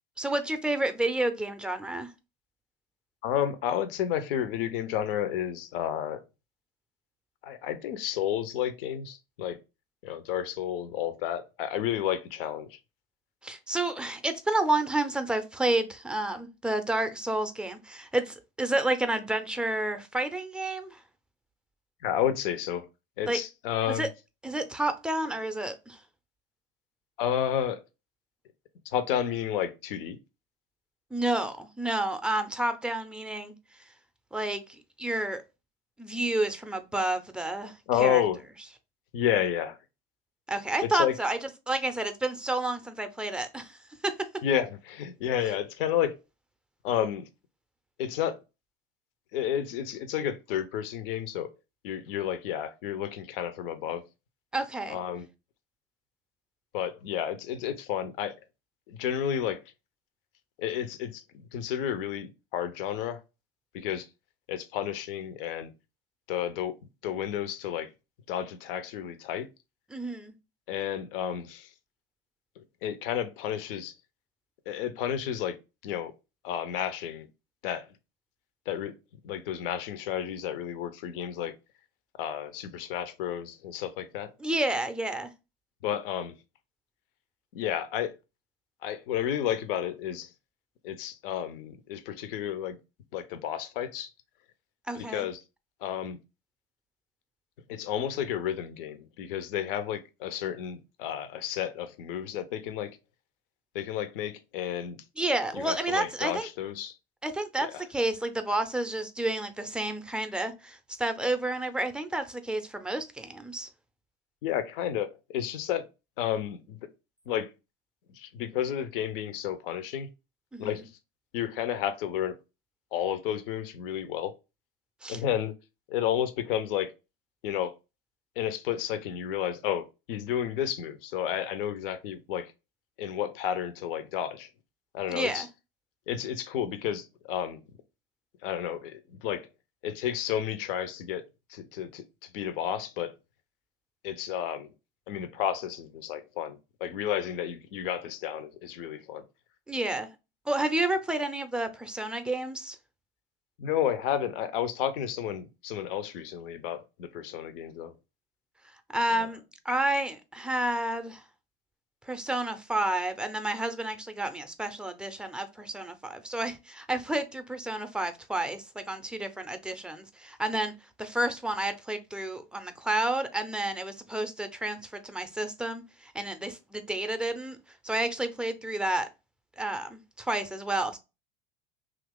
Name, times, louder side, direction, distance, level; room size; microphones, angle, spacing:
voice 1, 0.2-2.1 13.4-21.0 23.3-23.4 23.9-24.1 24.4-26.0 31.1-33.5 34.3-35.4 36.0-38.2 40.5-41.4 41.7-44.3 54.5-55.0 69.9-70.3 84.4-85.3 94.9-95.3 105.2-106.5 107.2-113.7 120.5-120.8 125.0-125.2 135.1-135.5 149.7-150.1 150.5-152.8 158.9-161.2 162.1-170.7 171.0-177.6 177.8-179.1 179.6-181.0, right 1 dB, 5° right, 0.5 m, -30 dB
voice 2, 3.2-6.2 7.4-9.6 10.0-12.8 22.0-22.8 23.2-24.1 27.2-27.8 28.9-30.2 37.9-38.4 39.1-39.8 40.8-41.1 44.4-46.1 46.8-47.2 48.0-48.4 49.3-51.5 51.8-54.0 54.9-55.3 56.7-58.3 58.9-59.6 60.6-63.2 63.7-64.1 64.5-65.7 66.3-66.7 67.0-67.9 68.3-69.5 70.7-71.7 72.8-73.9 74.7-75.6 75.8-76.1 76.4-77.3 77.6-77.9 78.7-78.9 79.2-81.5 82.2-84.3 85.8-86.3 87.5-88.1 88.8-90.3 90.8-92.8 93.1-94.1 94.9-95.4 95.8-96.2 97.7-102.9 103.7-105.0 105.5-106.9 107.7-107.8 114.4-115.9 116.2-116.8 117.3-117.5 118.2-120.1 120.6-120.8 121.3-122.4 122.9-124.3 125.1-125.5 125.9-126.9 127.4-127.7 128.4-132.5 133.0-134.5 134.9-135.5 136.1-137.6 138.4-139.5 139.8-141.2 141.5-142.0 142.3-143.1 144.0-144.7 145.1-149.2 153.6-157.9 159.2-159.3, left 10 dB, 70° left, 0.6 m, -31 dB
2.8 x 2.5 x 3.5 m
hypercardioid pair, 85°, 29 cm